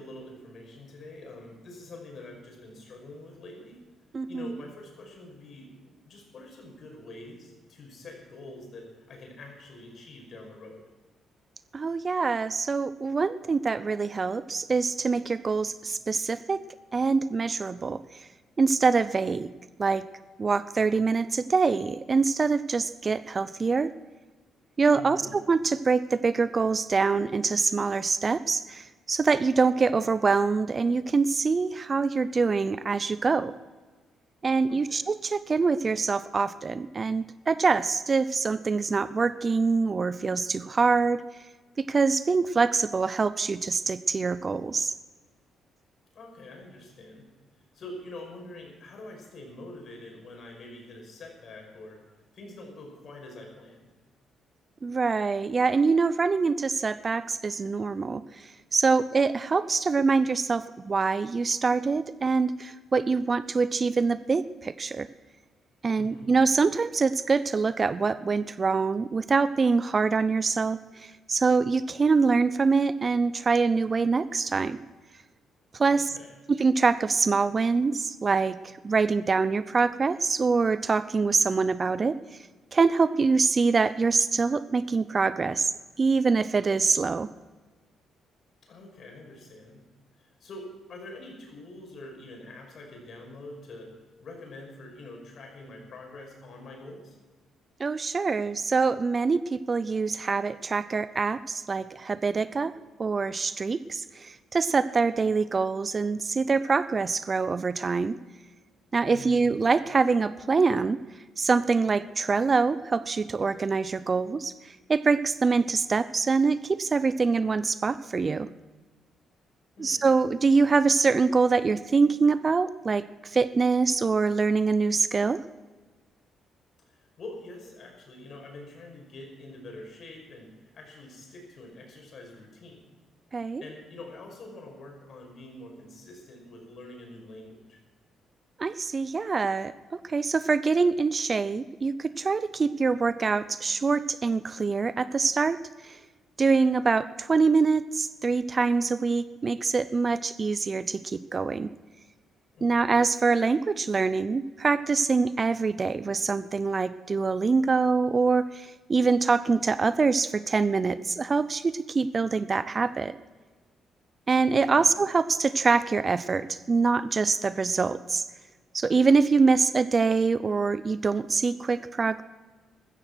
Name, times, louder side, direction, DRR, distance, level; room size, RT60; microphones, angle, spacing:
voice 1, 0.0-3.8 4.3-10.8 24.9-25.3 34.7-35.0 46.1-47.3 47.7-52.0 52.3-53.9 66.0-66.4 75.9-76.3 88.6-89.8 90.1-93.9 94.2-97.2 109.1-109.5 119.8-120.0 126.8-132.8 133.6-137.8 152.5-152.9 164.5-164.9, left 2 dB, 55° left, 1 dB, 5.7 m, -45 dB
voice 2, 4.1-4.5 11.7-16.6 16.9-18.0 18.6-19.5 19.8-20.1 20.4-23.9 24.8-33.5 34.4-41.2 41.8-44.9 54.8-58.2 58.7-65.1 65.8-74.8 75.7-76.1 76.5-78.6 78.8-82.1 82.7-85.7 86.0-87.3 97.8-102.7 103.0-108.2 108.9-111.0 111.4-118.5 119.8-125.4 133.3-133.6 138.6-145.6 145.8-146.0 146.4-151.7 152.6-163.2 164.3-168.2 168.7-172.2, right 4 dB, 35° right, 15 dB, 0.6 m, -25 dB
15.0 x 13.5 x 6.2 m, 1.3 s
cardioid pair, 90°, 0 cm